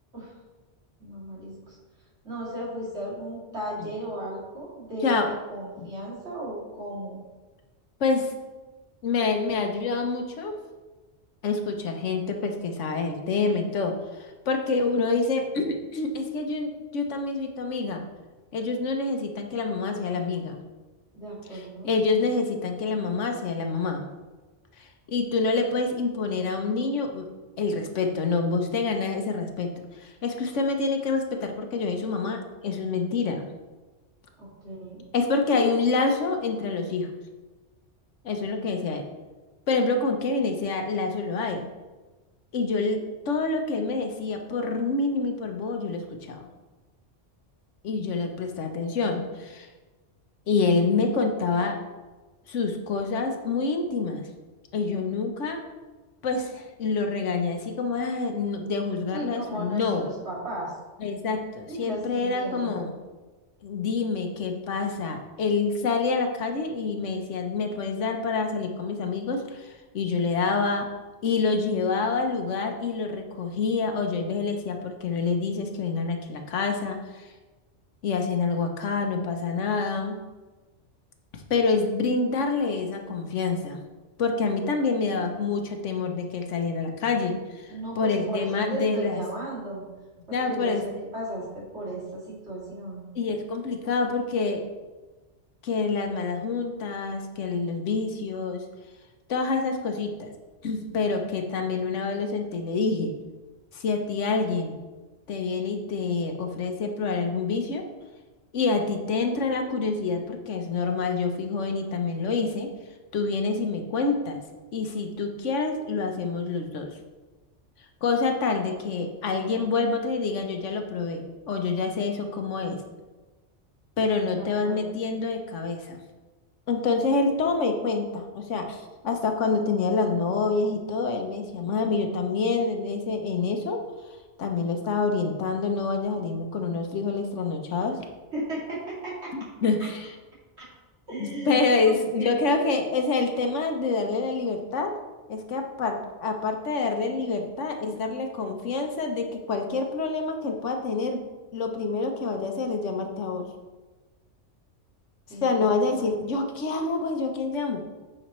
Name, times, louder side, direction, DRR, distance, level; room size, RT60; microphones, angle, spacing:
voice 1, 1.0-1.8 2.2-7.2 21.1-21.9 34.4-35.0 59.1-60.7 61.6-62.8 87.7-89.8 90.3-93.0 124.3-125.1 138.3-139.3 141.1-142.5 155.3-156.2, right 1 dB, 70° right, -7 dB, 3.1 m, -35 dB
voice 2, 8.0-8.3 9.0-10.5 11.4-18.0 18.5-20.6 21.8-24.1 24.8-27.3 27.6-29.7 29.9-33.5 35.1-37.2 38.2-39.0 39.7-41.7 42.5-43.0 43.3-46.4 47.8-49.7 50.5-51.8 52.5-54.2 54.7-55.6 56.2-60.1 61.0-62.9 63.6-70.9 71.2-77.3 78.0-80.2 81.5-83.8 84.2-89.2 90.3-90.8 93.1-94.6 95.6-98.6 99.3-100.3 100.6-103.1 103.7-104.8 105.3-107.8 108.5-112.7 113.1-114.4 114.7-116.9 118.0-122.8 124.0-126.0 126.7-133.8 134.4-138.0 139.6-140.2 141.2-144.9 145.3-151.2 151.5-153.5 155.4-157.8, left 4 dB, 85° left, 4 dB, 1.2 m, -27 dB
8.9 x 5.6 x 3.1 m, 1.2 s
omnidirectional pair, 1.2 m